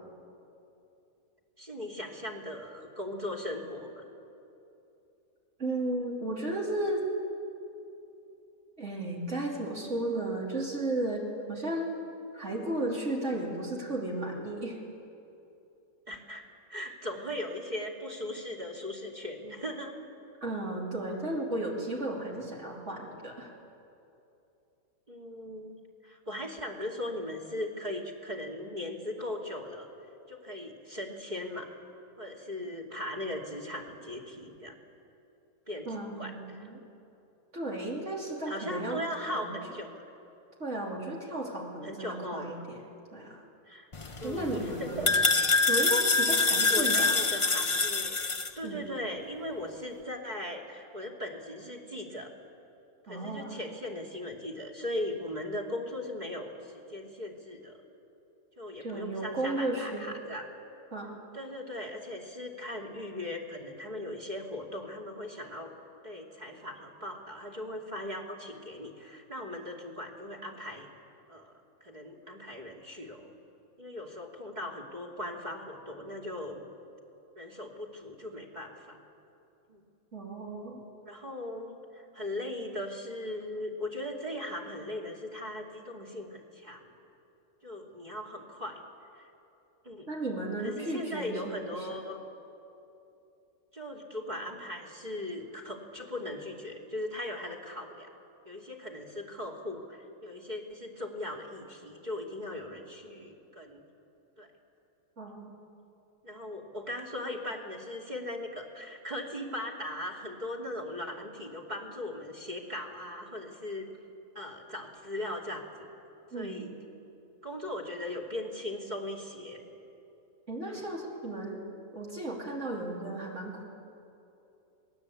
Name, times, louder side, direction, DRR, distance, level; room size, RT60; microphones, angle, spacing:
voice 1, 1.6-4.0 16.1-16.4 16.7-20.0 25.1-25.7 26.0-29.9 30.3-31.7 32.2-34.7 35.7-36.7 38.5-40.0 41.8-42.5 43.7-43.9 44.2-45.1 46.4-52.3 53.1-57.8 58.6-60.5 61.3-65.7 66.0-70.9 71.3-71.5 71.8-73.3 73.8-76.6 77.4-79.0 79.7-79.8 81.0-86.9 87.6-88.8 89.1-89.3 89.8-90.1 90.6-92.2 93.7-98.1 98.4-103.8 104.4-104.5 106.2-114.0 114.3-115.9 116.3-116.7 117.4-119.6 120.7-120.8, left 1 dB, 30° right, 0 dB, 2.9 m, -39 dB
voice 2, 5.6-7.1 8.8-11.9 12.3-14.8 20.4-23.5 35.8-36.8 37.5-39.6 40.6-42.8 43.1-43.4 44.2-45.1 45.7-47.3 48.6-48.8 53.1-53.6 58.8-60.0 60.9-61.1 80.1-80.8 90.1-91.9 105.2-105.5 116.3-116.7 120.5-121.6 121.9-123.6, right 1 dB, 50° right, -3 dB, 3.3 m, -34 dB
sound 1, 43.9-48.5, left 3 dB, 25° left, 0.9 m, -26 dB
27.5 x 19.5 x 8.4 m, 2.8 s
omnidirectional pair, 1.5 m